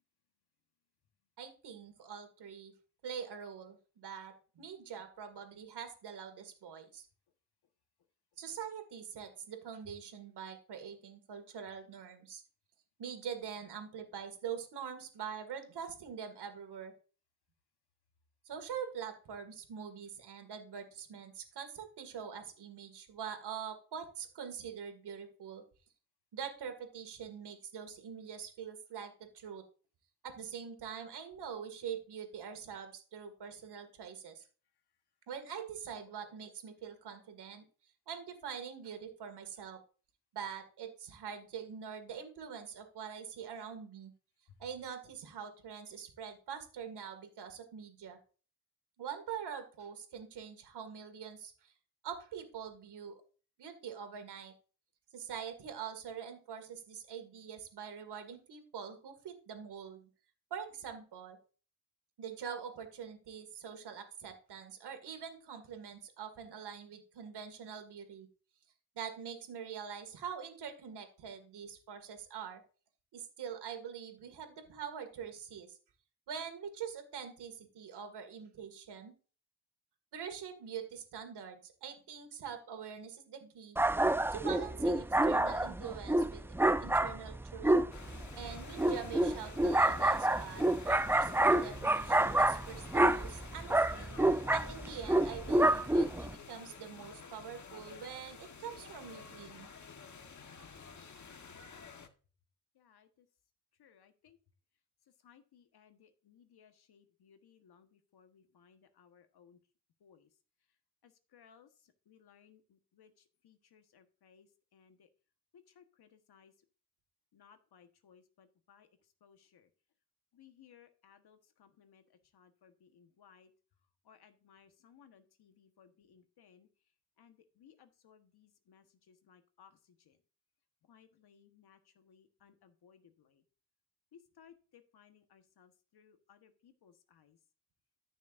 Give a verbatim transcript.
I think all three play a role, but media probably has the loudest voice. Society sets the foundation by creating cultural norms. Media then amplifies those norms by broadcasting them everywhere. Social platforms, movies, and advertisements constantly show us image wa- of what's considered beautiful. That repetition makes those images feels like the truth. At the same time, I know we shape beauty ourselves through personal choices. When I decide what makes me feel confident, I'm defining beauty for myself. But it's hard to ignore the influence of what I see around me. I notice how trends spread faster now because of media. One viral post can change how millions of people view beauty overnight. Society also reinforces these ideas by rewarding people who fit the mold. For example, the job opportunities, social acceptance, or even compliments often align with conventional beauty. That makes me realize how interconnected these forces are. Still, I believe we have the power to resist. When we choose authenticity over imitation, we reshape beauty standards. I think self awareness is the key to balancing external influence with internal truth. And media may shout the loudest, but personal definition whispers the most honestly. And in the end, I believe beauty becomes the most powerful when it comes from within. Yeah, it is true. I think society and the media shape beauty long before we find our own voice. As girls, we learn which features are praised and which are criticized not by choice but by exposure. We hear adults compliment a child for being white or admire someone on T V for being thin, and we absorb these messages like oxygen, quietly, naturally, unavoidably. We start defining ourselves through other people's eyes.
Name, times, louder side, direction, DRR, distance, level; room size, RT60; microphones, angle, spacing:
voice 1, 1.4-2.7 3.0-7.1 8.4-12.4 13.0-16.9 18.5-25.6 26.3-29.6 30.2-34.4 35.3-37.6 38.1-39.8 40.3-44.1 44.6-48.2 49.0-51.7 52.0-53.2 53.6-54.5 55.1-60.1 60.5-61.4 62.2-68.3 69.0-72.6 73.1-75.7 76.3-79.1 80.1-83.8 84.3-86.4 86.8-87.7 88.3-94.1 94.5-99.7, right 7 dB, 75° right, 7 dB, 2.3 m, -44 dB
sound 1, 83.8-96.4, right 1 dB, 5° right, 0.5 m, -28 dB
sound 2, 87.9-102.1, left 5 dB, 45° left, 1.4 m, -51 dB
voice 2, 102.8-103.2 103.8-104.4 105.2-109.6 110.0-110.3 111.0-111.7 112.1-113.1 113.4-115.1 115.5-116.5 117.3-118.9 119.2-119.7 120.3-122.0 122.3-123.5 124.0-126.7 127.2-129.8 130.0-130.2 130.9-133.4 134.1-137.4, left 8 dB, 70° left, 8 dB, 1.4 m, -63 dB
14.5 x 6.4 x 2.6 m, 0.37 s
supercardioid pair, 45°, 40 cm